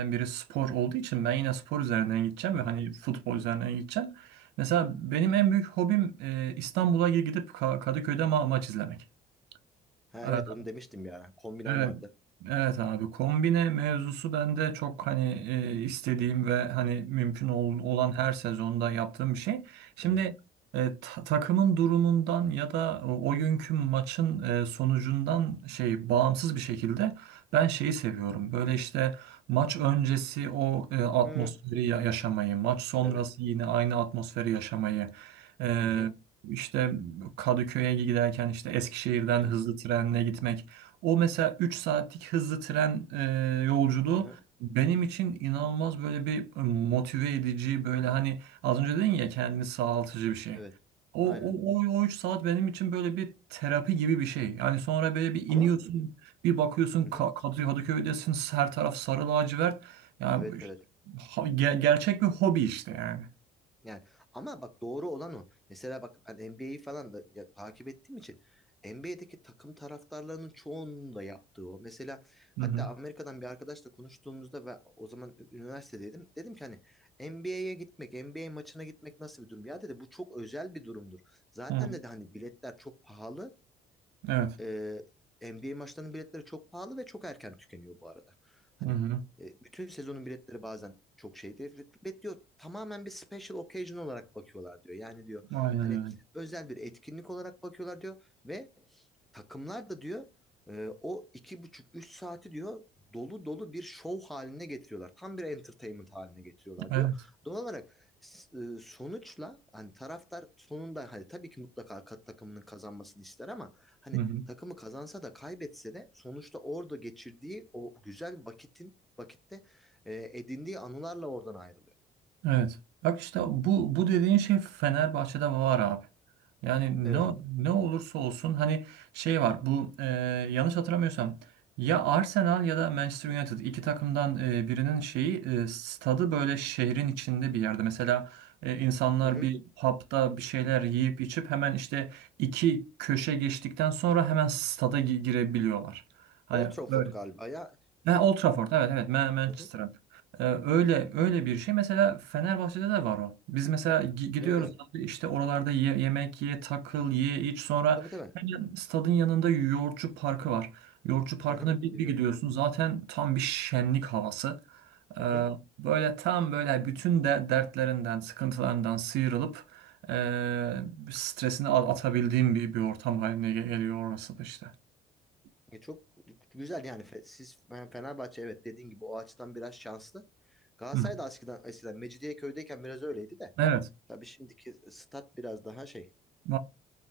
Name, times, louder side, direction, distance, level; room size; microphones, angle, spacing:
voice 1, 0.0-9.0 10.2-10.4 11.7-12.0 12.4-20.3 20.7-36.1 36.4-50.6 51.1-56.1 56.4-60.6 61.1-63.3 72.6-72.9 81.7-82.0 84.2-84.6 88.8-89.2 95.5-96.2 106.8-107.1 114.1-114.4 122.4-122.8 123.0-126.1 126.6-131.4 131.8-146.0 146.5-147.0 148.1-158.0 158.4-160.7 161.0-164.6 165.1-174.7 180.9-181.1 183.6-183.8 186.5-186.6, right 10 dB, 85° right, 0.4 m, -29 dB
voice 2, 10.1-12.1 17.7-17.8 20.0-20.2 31.2-31.5 33.0-33.2 35.8-36.1 39.4-39.5 44.2-44.4 50.5-50.7 51.2-51.5 55.5-55.7 57.0-57.2 60.3-60.8 63.8-83.5 84.6-85.0 85.4-89.0 89.4-95.4 95.8-96.0 96.3-99.0 99.3-100.3 100.7-114.2 114.5-121.8 127.0-127.3 139.2-139.5 146.5-147.8 149.6-149.7 154.4-154.7 158.0-158.3 161.5-162.1 165.2-165.5 175.7-180.2 180.5-183.5 184.1-186.1, equal, ahead, 0.4 m, -42 dB
3.3 x 2.2 x 2.5 m
cardioid pair, 110°, 17 cm